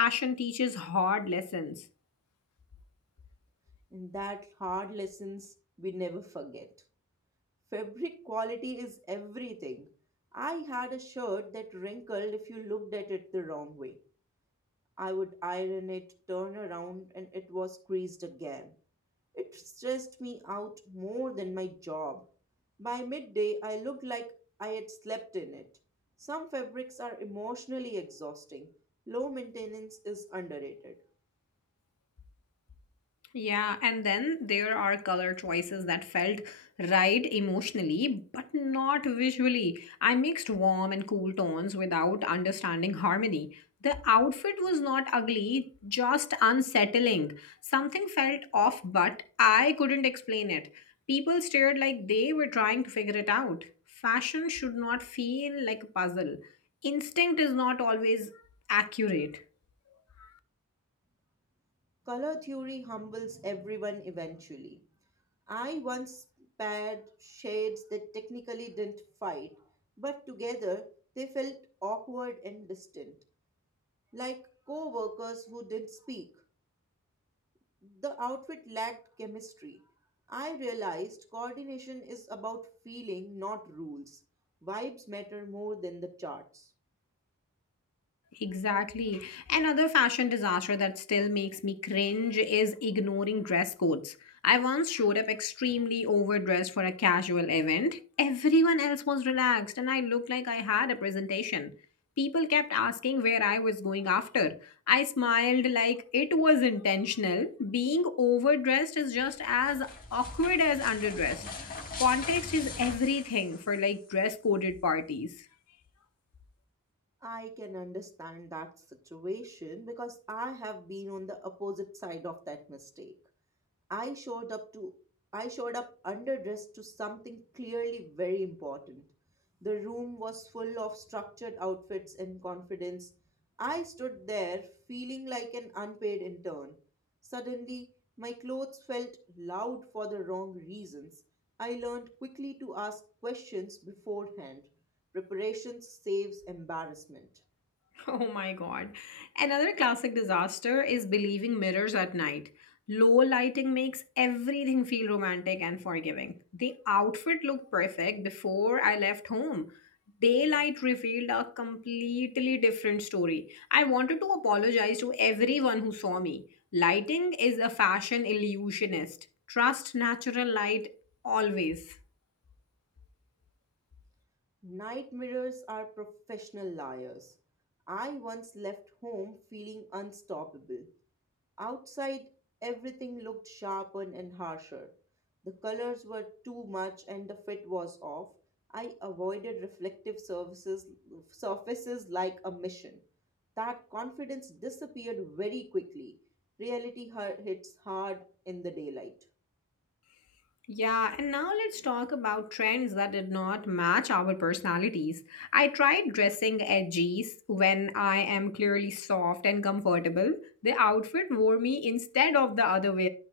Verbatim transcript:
Passion teaches hard lessons. And that hard lessons we never forget. Fabric quality is everything. I had a shirt that wrinkled if you looked at it the wrong way. I would iron it, turn around, and it was creased again. It stressed me out more than my job. By midday, I looked like I had slept in it. Some fabrics are emotionally exhausting. Low maintenance is underrated. Yeah, and then there are color choices that felt right emotionally but not visually. I mixed warm and cool tones without understanding harmony. The outfit was not ugly, just unsettling. Something felt off, but I couldn't explain it. People stared like they were trying to figure it out. Fashion should not feel like a puzzle. Instinct is not always accurate. Color theory humbles everyone eventually. I once paired shades that technically didn't fight, but together they felt awkward and distant, like co workers who didn't speak. The outfit lacked chemistry. I realized coordination is about feeling, not rules. Vibes matter more than the charts. Exactly. Another fashion disaster that still makes me cringe is ignoring dress codes. I once showed up extremely overdressed for a casual event. Everyone else was relaxed, and I looked like I had a presentation. People kept asking where I was going after. I smiled like it was intentional. Being overdressed is just as awkward as underdressed. Context is everything for like dress coded parties. I can understand that situation because I have been on the opposite side of that mistake. I showed up to I showed up underdressed to something clearly very important. The room was full of structured outfits and confidence. I stood there feeling like an unpaid intern. Suddenly, my clothes felt loud for the wrong reasons. I learned quickly to ask questions beforehand. Preparation saves embarrassment. Oh my god. Another classic disaster is believing mirrors at night. Low lighting makes everything feel romantic and forgiving. The outfit looked perfect before I left home. Daylight revealed a completely different story. I wanted to apologize to everyone who saw me. Lighting is a fashion illusionist. Trust natural light always. Night mirrors are professional liars. I once left home feeling unstoppable. Outside, everything looked sharper and harsher. The colors were too much and the fit was off. I avoided reflective surfaces, surfaces like a mission. That confidence disappeared very quickly. Reality hu- hits hard in the daylight. Yeah, and now let's talk about trends that did not match our personalities. I tried dressing edgies when I am clearly soft and comfortable. The outfit wore me instead of the other way.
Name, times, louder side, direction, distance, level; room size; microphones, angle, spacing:
voice 1, 0.0-1.8 33.3-50.6 51.1-53.6 54.0-56.4 56.8-58.3 58.7-59.4 60.2-60.3 88.4-94.1 94.4-101.7 102.2-111.7 112.0-115.3 148.0-152.4 152.9-156.3 156.6-159.6 160.2-166.4 166.7-169.1 169.5-170.9 171.2-171.8 200.7-210.4 210.6-213.1, left 5 dB, 85° left, 0.7 m, -28 dB
voice 2, 3.9-5.5 5.8-6.7 7.7-9.9 10.3-14.0 15.0-16.0 16.3-18.7 19.3-22.2 22.8-24.2 24.6-25.6 26.2-28.7 29.1-30.9 62.1-64.8 65.5-66.2 66.6-68.0 68.3-68.9 69.2-69.5 70.0-70.8 71.2-71.6 71.8-73.1 74.1-74.4 74.7-76.3 77.8-79.8 80.3-82.6 82.8-84.2 84.6-86.6 117.2-118.7 119.1-123.1 123.9-124.9 125.3-129.0 129.6-133.1 133.6-136.7 137.3-137.9 138.2-141.1 141.6-144.6 145.1-147.3 174.6-177.3 177.9-178.8 179.0-180.9 181.6-182.2 182.6-184.9 185.4-188.3 188.7-193.0 193.6-196.1 196.6-197.6 197.8-199.1, right 1 dB, 15° right, 1.1 m, -38 dB
sound 1, 109.1-114.1, left 3 dB, 40° left, 1.6 m, -42 dB
12.0 x 6.0 x 2.3 m
head